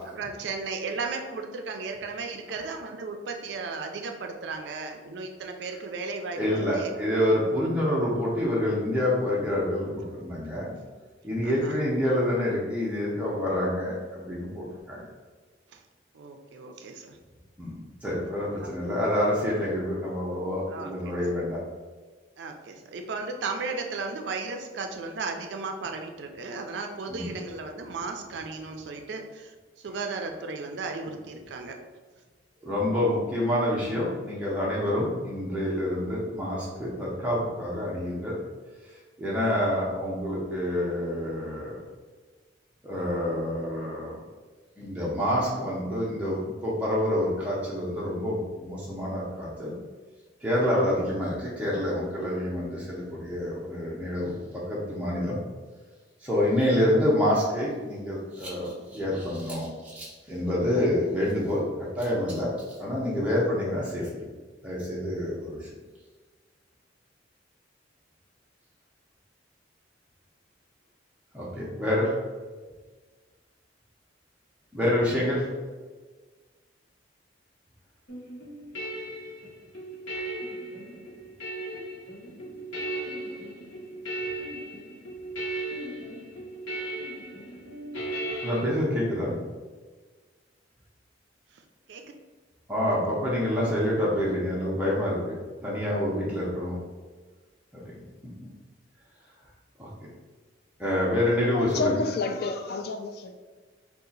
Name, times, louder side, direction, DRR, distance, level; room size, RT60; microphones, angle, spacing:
voice 1, 0.0-6.9 11.4-11.8 15.7-15.8 16.1-17.2 18.6-18.7 20.7-21.2 22.4-31.8 91.5-91.6 91.9-92.0, right 4 dB, 70° right, 4 dB, 0.4 m, -35 dB
voice 2, 6.4-10.7 11.2-15.0 17.6-21.6 27.1-27.3 32.6-38.4 39.2-41.8 42.8-44.2 44.8-49.7 50.4-55.4 56.2-62.5 62.8-64.1 64.6-65.7 71.3-72.1 74.7-75.5 88.4-89.3 92.7-95.4 95.6-96.8 97.7-97.9 99.8-99.9 100.8-102.0, left 1 dB, 5° right, -7 dB, 0.6 m, -27 dB
sound 1, 78.1-88.6, right 1 dB, 75° left, 1.0 m, -36 dB
voice 3, 101.5-103.3, left 3 dB, 55° left, 5 dB, 0.3 m, -29 dB
2.8 x 2.4 x 3.8 m, 1.4 s
head